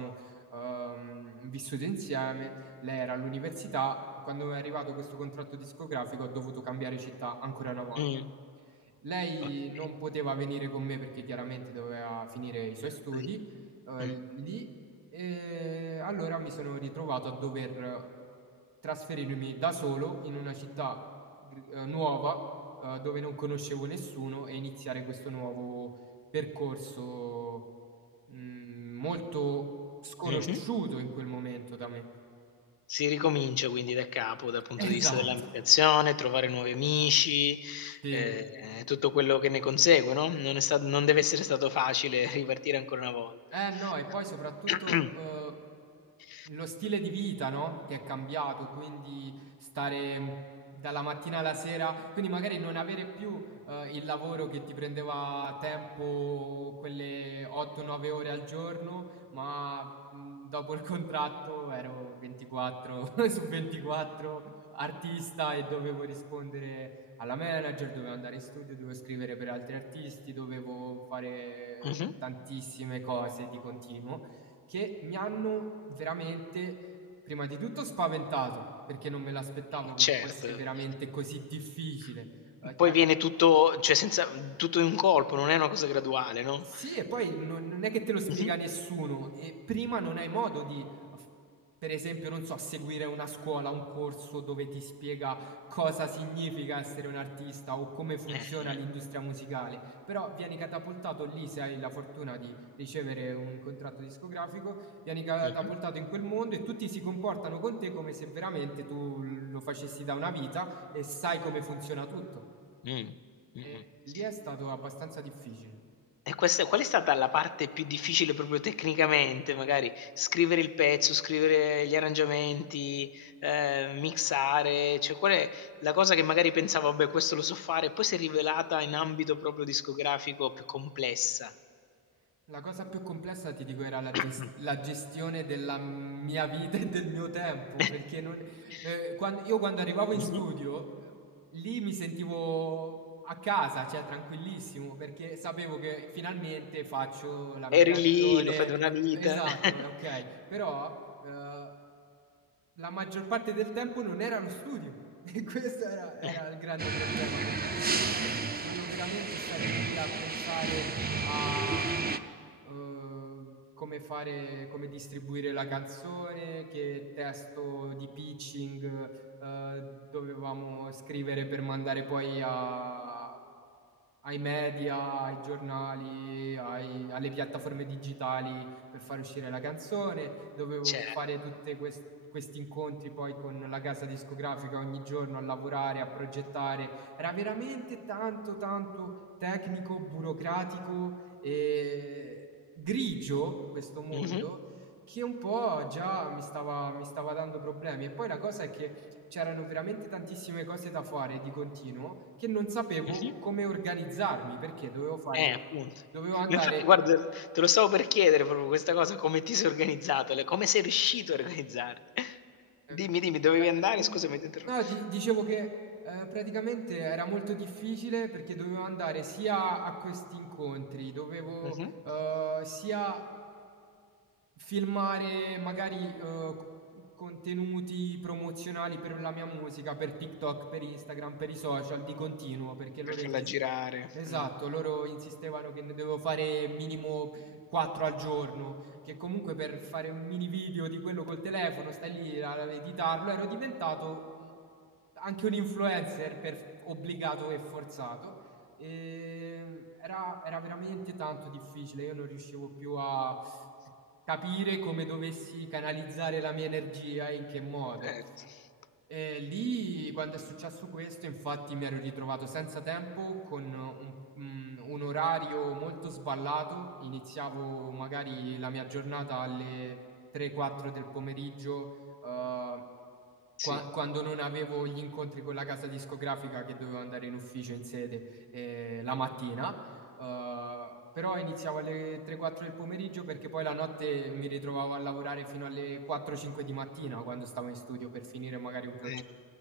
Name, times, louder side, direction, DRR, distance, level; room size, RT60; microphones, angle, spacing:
voice 1, 0.0-2.5 2.8-4.0 4.2-8.0 9.0-13.4 13.9-14.7 15.1-18.1 18.8-21.0 21.4-22.4 22.8-25.9 26.3-27.6 28.3-29.6 30.0-32.0 34.8-35.3 38.0-38.3 43.5-45.6 46.5-49.4 49.7-50.3 50.7-59.0 59.3-64.4 64.7-66.9 67.2-74.2 74.7-76.7 77.3-78.6 78.9-80.0 80.5-82.2 82.6-82.9 86.7-90.9 91.1-91.2 91.8-104.7 105.1-112.2 113.6-115.7 132.5-141.1 141.5-143.0 143.2-148.7 149.1-150.2 150.5-150.9 151.2-151.7 152.8-154.9 155.2-158.3 158.6-160.9 161.2-161.9 162.6-169.1 169.4-173.4 174.2-178.7 178.9-180.3 180.6-182.0 182.3-189.1 189.4-191.1 191.4-192.5 192.8-194.6 195.1-198.9 199.3-202.1 202.4-205.5 206.1-206.8 212.9-213.0 214.0-214.1 214.7-215.7 216.0-221.8 222.0-223.2 224.6-226.5 226.9-233.5 234.1-238.7 239.0-244.5 245.2-246.6 246.8-248.3 248.8-253.6 254.3-258.1 259.1-270.0 270.3-271.9 272.2-272.8 273.6-278.2 278.5-279.7 280.2-289.2, right 5 dB, 85° right, 3 dB, 1.3 m, -35 dB
voice 2, 8.0-8.3 13.1-13.3 14.0-14.1 30.3-30.6 32.9-43.4 44.7-45.1 46.3-46.5 71.8-72.1 80.0-80.6 82.8-86.9 88.3-88.5 98.3-98.8 105.4-105.5 112.8-113.1 113.5-113.8 116.3-131.5 134.1-134.5 137.8-137.9 138.7-138.9 140.2-140.4 147.7-149.7 150.0-150.2 156.2-156.4 180.8-181.2 194.1-194.4 203.1-203.3 205.3-205.9 206.5-212.4 212.9-214.7 221.6-221.9 233.1-234.4 258.0-258.5 273.6-273.8 289.0-289.2, left 10 dB, 65° left, 16 dB, 0.5 m, -28 dB
sound 1, 156.8-162.2, right 4 dB, 25° right, 0.5 m, -32 dB
18.0 x 9.5 x 8.1 m, 2.3 s
wide cardioid pair, 115°, 39 cm